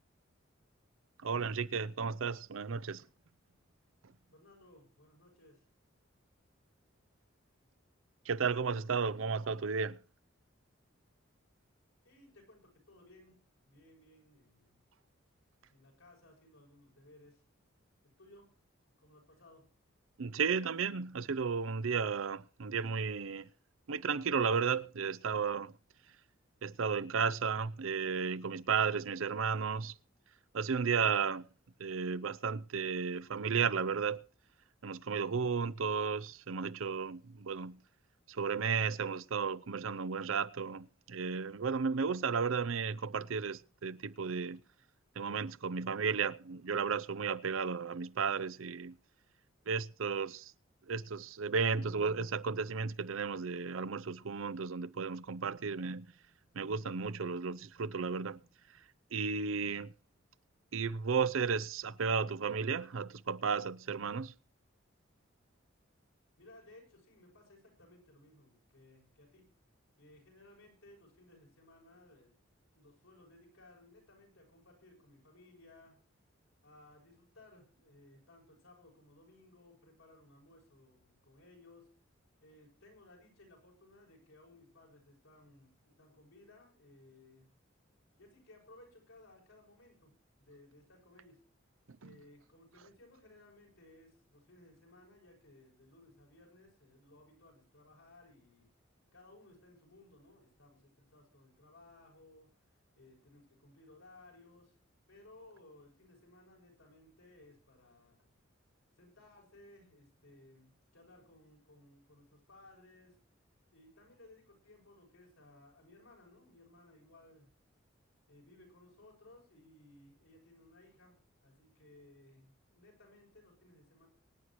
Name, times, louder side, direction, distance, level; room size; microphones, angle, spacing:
voice 1, 1.2-3.0 8.3-10.0 20.2-23.5 23.9-25.7 26.6-29.9 30.5-31.5 31.8-34.2 34.8-37.8 38.3-44.6 45.2-48.9 49.7-50.5 50.9-56.1 56.5-58.4 59.1-59.9 60.7-64.3 92.0-92.1, right 5 dB, 75° right, 0.6 m, -34 dB
voice 2, 4.3-5.6 12.0-13.4 13.6-14.8 15.7-17.4 18.0-18.5 19.0-19.6 66.4-69.5 70.0-72.4 72.7-76.0 76.6-81.9 82.4-87.5 88.2-90.1 90.4-91.4 92.0-98.7 99.1-102.5 103.0-104.8 105.1-108.3 108.9-113.2 113.7-117.5 118.3-124.1, left 2 dB, 90° left, 7.1 m, -60 dB
24.0 x 9.6 x 3.1 m
head